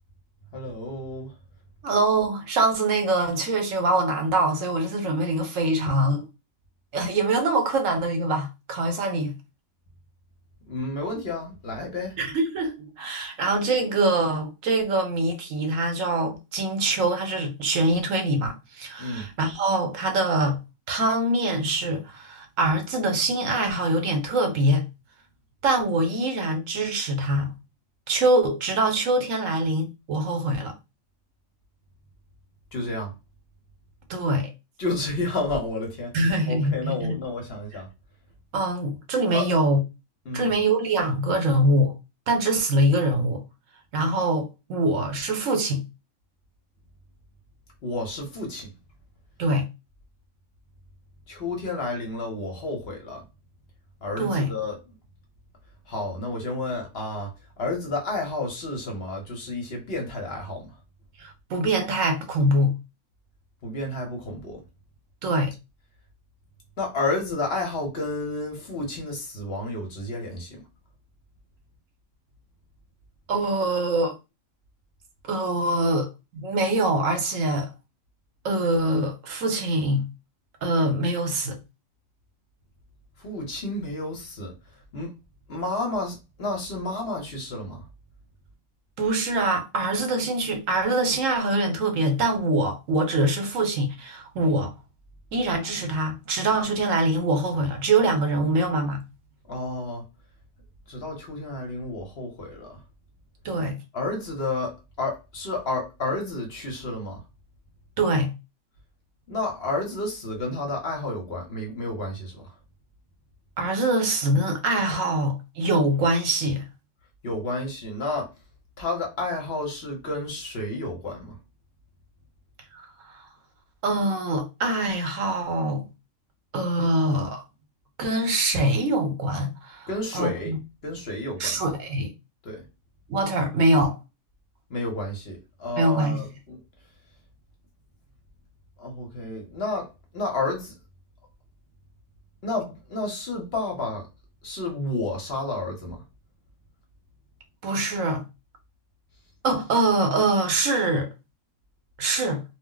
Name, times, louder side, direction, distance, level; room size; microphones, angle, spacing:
voice 1, 0.5-1.3 10.7-12.2 19.0-19.3 32.7-33.1 34.8-36.1 36.5-37.9 39.3-39.5 40.2-40.6 47.8-48.7 51.3-53.2 54.0-54.8 55.9-57.3 57.6-60.8 63.6-64.6 66.8-70.6 83.2-84.5 84.9-85.1 85.5-87.8 99.5-100.1 100.9-102.8 103.9-107.2 109.3-112.5 117.2-118.3 118.8-121.4 129.9-130.5 130.8-131.6 132.4-132.7 134.7-136.6 138.8-140.7 142.4-144.1 144.4-146.0, left 2 dB, 50° left, 1.0 m, -31 dB
voice 2, 1.8-6.2 6.9-9.4 12.2-20.6 20.9-24.8 25.6-27.5 28.1-30.7 34.1-34.5 36.1-37.2 38.5-39.8 40.3-41.9 42.3-43.4 43.9-45.8 49.4-49.6 54.2-54.5 61.2-62.7 65.2-65.5 73.3-74.2 75.3-76.1 76.3-77.7 78.4-80.1 80.6-81.6 89.0-94.7 95.3-99.0 103.4-103.8 108.0-108.3 113.6-116.6 122.7-122.8 123.8-125.9 126.5-127.4 128.0-129.9 130.1-130.6 131.4-132.1 133.1-134.0 135.8-136.2 147.6-148.2 149.4-151.1 152.0-152.4, right 2 dB, 75° right, 1.1 m, -24 dB
2.5 x 2.0 x 3.7 m
omnidirectional pair, 1.4 m